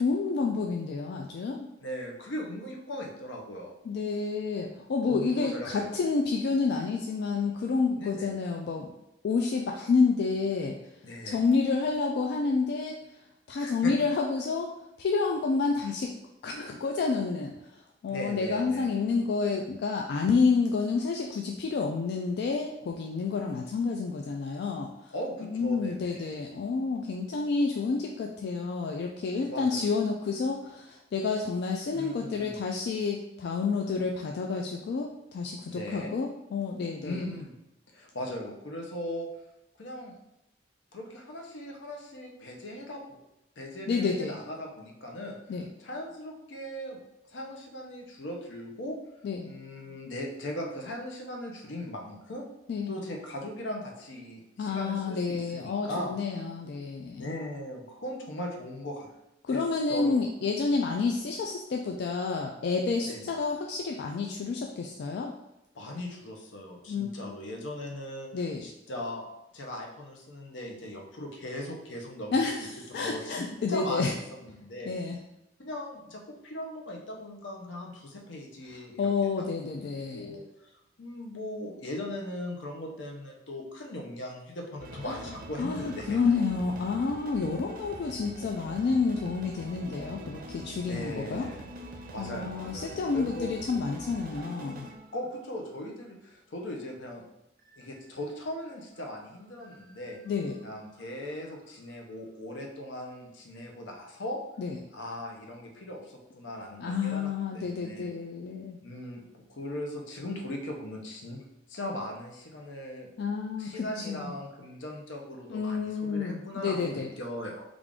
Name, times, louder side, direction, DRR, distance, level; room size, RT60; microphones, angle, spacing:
voice 1, 0.0-1.7 3.8-8.9 9.2-10.8 11.2-13.0 13.5-14.7 15.0-16.1 16.4-25.1 25.4-37.2 43.9-44.4 45.5-45.7 49.2-49.5 52.7-53.0 54.6-57.3 59.4-65.3 66.9-67.1 68.3-68.7 72.3-74.1 74.8-75.2 78.7-80.4 85.1-85.2 85.6-91.5 92.2-94.9 100.2-100.6 104.6-104.8 106.8-108.8 113.2-114.3 115.5-117.1, left 4 dB, 60° left, 1 dB, 0.3 m, -29 dB
voice 2, 1.8-3.7 5.1-6.0 8.0-8.3 11.0-11.4 13.6-13.9 18.1-18.9 25.1-26.3 29.5-29.9 31.9-32.6 35.7-36.1 37.0-37.6 37.9-39.3 39.8-40.1 40.9-43.0 43.6-45.4 45.8-47.0 47.3-49.0 49.4-52.4 52.9-56.1 57.2-59.1 59.5-59.6 59.9-60.2 63.1-63.3 65.7-68.3 68.6-69.2 69.5-72.7 72.9-75.0 75.6-79.1 80.1-80.7 81.0-86.2 90.8-91.6 92.1-93.5 95.1-97.2 97.8-100.2 100.6-104.4 104.9-108.1 108.8-111.4 111.7-113.1 113.6-117.6, left 1 dB, 80° left, 1 dB, 0.7 m, -39 dB
sound 1, 84.8-96.0 97.6-98.2 98.5-98.6 98.9-101.7, right 1 dB, 50° right, 0.5 m, -45 dB
3.5 x 2.4 x 3.6 m, 0.89 s
head